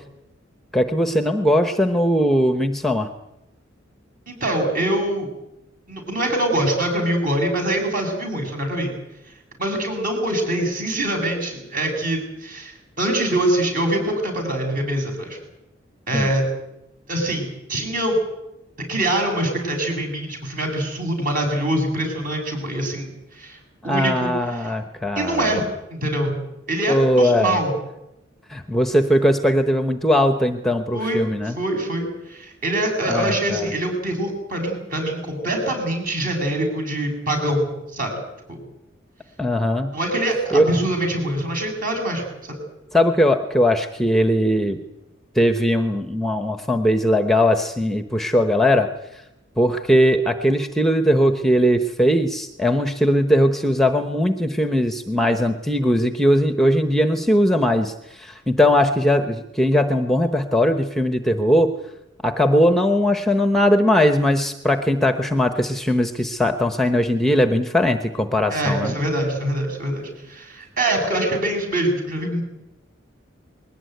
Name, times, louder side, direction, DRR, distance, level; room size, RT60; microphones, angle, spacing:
voice 1, 0.7-3.1 16.1-16.3 23.8-25.6 26.9-27.6 28.5-31.6 33.1-33.7 39.4-40.0 40.5-40.7 42.9-44.8 45.3-48.9 49.6-61.7 62.2-68.9, equal, ahead, 7 dB, 1.0 m, -19 dB
voice 2, 4.3-5.3 5.9-8.9 9.6-15.4 16.1-16.4 17.1-18.2 18.9-23.6 23.8-24.7 25.2-26.4 26.7-27.7 30.9-38.1 38.5-38.6 39.9-42.2 42.5-42.6 68.5-72.4, right 1 dB, 45° right, 3 dB, 7.2 m, -24 dB
21.0 x 18.0 x 9.3 m, 0.91 s
head